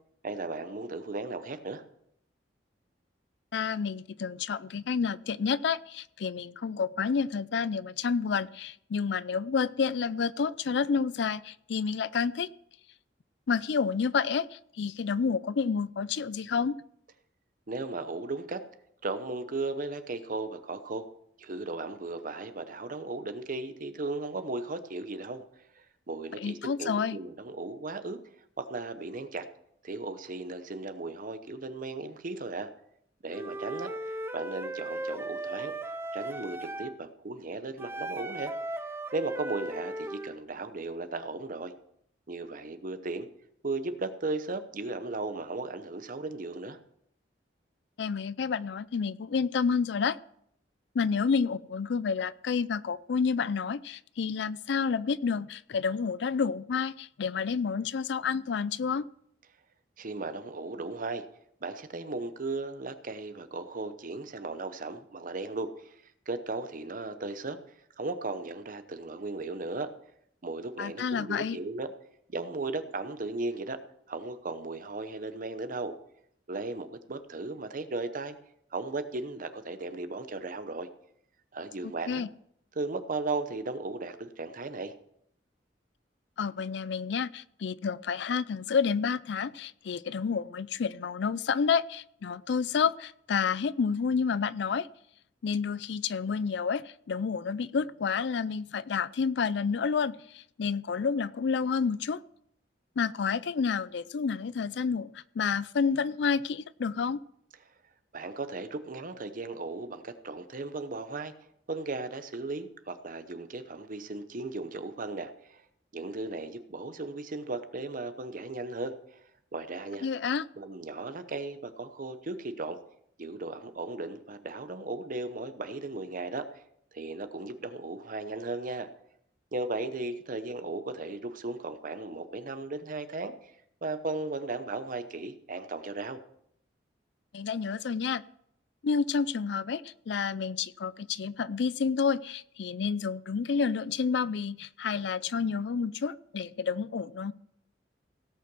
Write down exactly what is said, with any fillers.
Hay là bạn muốn thử phương án nào khác nữa? À, mình thì thường chọn cái cách nào tiện nhất đấy, vì mình không có quá nhiều thời gian để mà chăm vườn. Nhưng mà nếu vừa tiện lại vừa tốt cho đất lâu dài thì mình lại càng thích. Mà khi ủ như vậy ấy, thì cái đống ủ có bị mùi khó chịu gì không? Nếu mà ủ đúng cách, trộn mùn cưa với lá cây khô và cỏ khô, giữ độ ẩm vừa phải và đảo đóng ủ định kỳ thì thường không có mùi khó chịu gì đâu. Mùi nó Vậy thì chỉ xuất tốt hiện rồi. khi mà đóng ủ quá ướt hoặc là bị nén chặt, thiếu oxy nên sinh ra mùi hôi kiểu lên men ém khí thôi à. Để mà tránh á, bạn nên chọn chỗ ủ thoáng, tránh mưa trực tiếp và phủ nhẹ lên mặt đóng ủ nè. Nếu mà có mùi lạ thì chỉ cần đảo đều là ta ổn rồi. Như vậy vừa tiện, vừa giúp đất tươi xốp giữ ẩm lâu mà không có ảnh hưởng xấu đến vườn nữa. Nghe mấy cái bạn nói thì mình cũng yên tâm hơn rồi đấy. Mà nếu mình ủ vườn cưa với lá cây và cỏ khô như bạn nói, thì làm sao là biết được cái đống ủ đã đủ hoai để mà đem món cho rau an toàn chưa? Khi mà đóng ủ đủ hoai, bạn sẽ thấy mùn cưa, lá cây và cỏ khô chuyển sang màu nâu sẫm hoặc là đen luôn. Kết cấu thì nó tơi xốp, không có còn nhận ra từng loại nguyên liệu nữa. Mùi lúc À này nó ta là cũng dễ vậy. chịu nữa, giống mùi đất ẩm tự nhiên vậy đó, không có còn mùi hôi hay lên men nữa đâu. Lấy một ít bóp thử mà thấy rời tay, không vết dính là có thể đem đi bón cho rau rồi. Ở vườn bạn á, Ok. thường mất bao lâu thì đóng ủ đạt được trạng thái này? Ở với nhà mình nha, thì thường phải hai tháng rưỡi đến ba tháng thì cái đống ủ mới chuyển màu nâu sẫm đấy, nó tôi xốp và hết mùi hôi như mà bạn nói. Nên đôi khi trời mưa nhiều ấy, đống ủ nó bị ướt quá là mình phải đảo thêm vài lần nữa luôn. Nên có lúc là cũng lâu hơn một chút. Mà có cái cách nào để rút ngắn cái thời gian ủ mà phân vẫn hoai kỹ được không? Bạn có thể rút ngắn thời gian ủ bằng cách trộn thêm phân bò hoai, phân gà đã xử lý hoặc là dùng chế phẩm vi sinh chuyên dùng cho ủ phân nè. Những thứ này giúp bổ sung vi sinh vật để mà phân giải nhanh hơn. Ngoài ra nha, Như vậy á? làm nhỏ lá cây và cỏ khô trước khi trộn, giữ độ ẩm ổn định và đảo đóng ủ đều mỗi bảy đến mười ngày đó, thì nó cũng giúp đóng ủ hoai nhanh hơn nha. Nhờ vậy thì cái thời gian ủ có thể rút xuống còn khoảng một phẩy năm đến hai tháng và phân vẫn đảm bảo hoai kỹ, an toàn cho rau. Mình đã nhớ rồi nha. Nhưng trong trường hợp ấy là mình chỉ có cái chế phẩm vi sinh thôi thì nên dùng đúng cái liều lượng trên bao bì hay là cho nhiều hơn một chút để cái đống ủ nó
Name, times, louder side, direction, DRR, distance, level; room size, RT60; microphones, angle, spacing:
voice 1, 0.2-1.8 17.7-18.6 19.0-21.1 21.4-25.4 25.8-28.2 28.6-29.5 29.8-32.7 33.2-35.7 36.1-38.5 39.1-41.7 42.3-43.3 43.6-46.8 60.0-61.2 61.6-65.9 66.3-67.6 68.0-69.9 70.4-71.9 72.3-73.8 74.1-75.9 76.5-78.4 78.7-80.9 81.5-82.3 82.7-84.9 108.1-111.3 111.7-115.6 115.9-119.2 119.5-120.1 120.6-122.8 123.2-126.6 126.9-128.9 129.5-133.5 133.8-136.2, right 3 dB, 50° right, 10 dB, 0.9 m, -36 dB
voice 2, 3.5-12.5 13.5-16.8 26.4-27.2 48.0-50.2 50.9-59.0 70.8-71.6 81.8-82.3 86.4-94.9 95.4-102.2 103.0-105.1 105.4-107.2 120.0-120.5 137.3-138.2 138.8-147.3, left 5 dB, 70° left, 19 dB, 0.4 m, -29 dB
Wind instrument woodwind instrument, 33.3-36.9 37.8-40.4, right 2 dB, 15° right, 0.6 m, -37 dB
17.5 x 5.8 x 6.2 m, 0.71 s
head